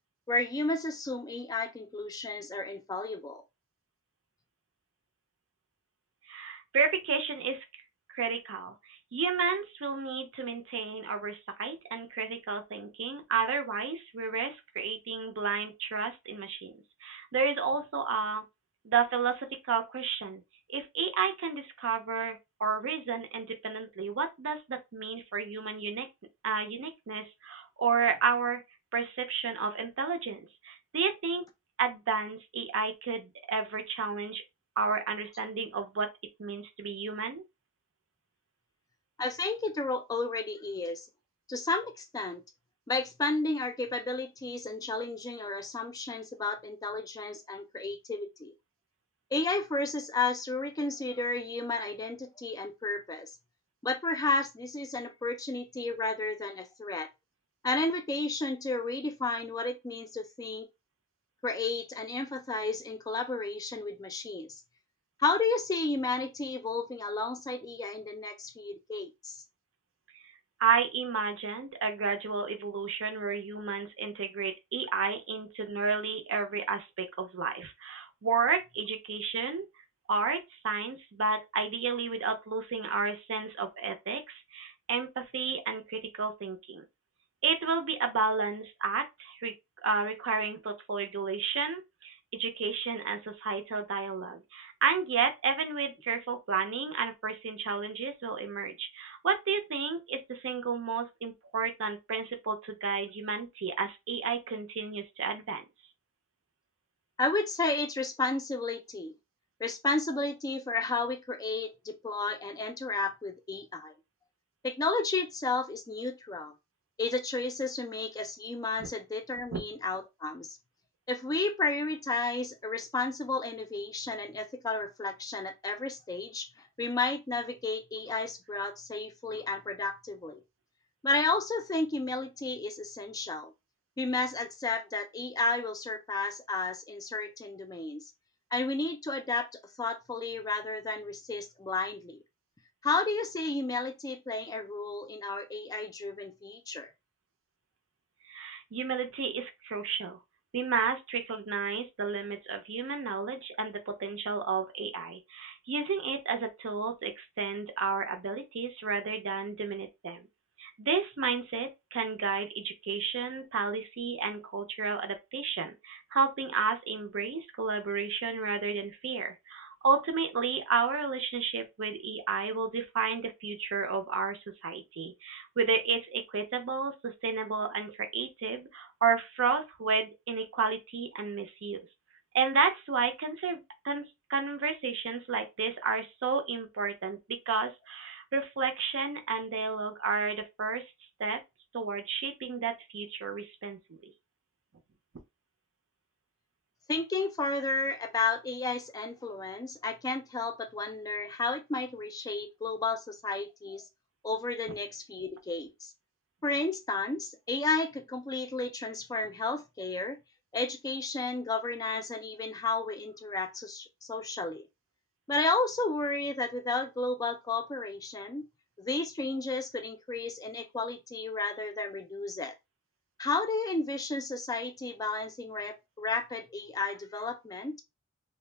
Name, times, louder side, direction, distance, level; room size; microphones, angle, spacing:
voice 1, 0.3-3.4 39.2-41.1 41.5-42.4 42.9-48.5 49.3-53.3 53.8-57.1 57.6-60.7 61.4-64.5 65.2-69.4 107.2-109.1 109.6-113.9 114.6-116.5 117.0-120.6 121.1-126.5 126.8-130.4 131.0-133.5 134.0-138.0 138.5-139.5 139.8-142.2 142.8-146.9 196.9-203.8 204.2-205.9 206.4-210.2 210.5-214.6 215.3-218.5 218.8-222.5 223.2-227.8, left 3 dB, 15° left, 0.3 m, -32 dB
voice 2, 6.3-7.6 8.1-16.7 17.0-18.4 18.8-20.4 20.7-26.1 26.4-28.6 28.9-31.4 31.8-34.4 34.8-36.1 36.4-37.4 70.6-79.6 80.1-86.8 87.4-89.5 89.8-105.6 118.8-118.9 119.5-119.6 148.3-150.2 150.5-160.3 160.6-181.8 182.3-184.0 184.3-190.8 191.2-191.4 191.7-193.8, right 5 dB, 70° right, 0.5 m, -31 dB
2.3 x 2.0 x 3.2 m
head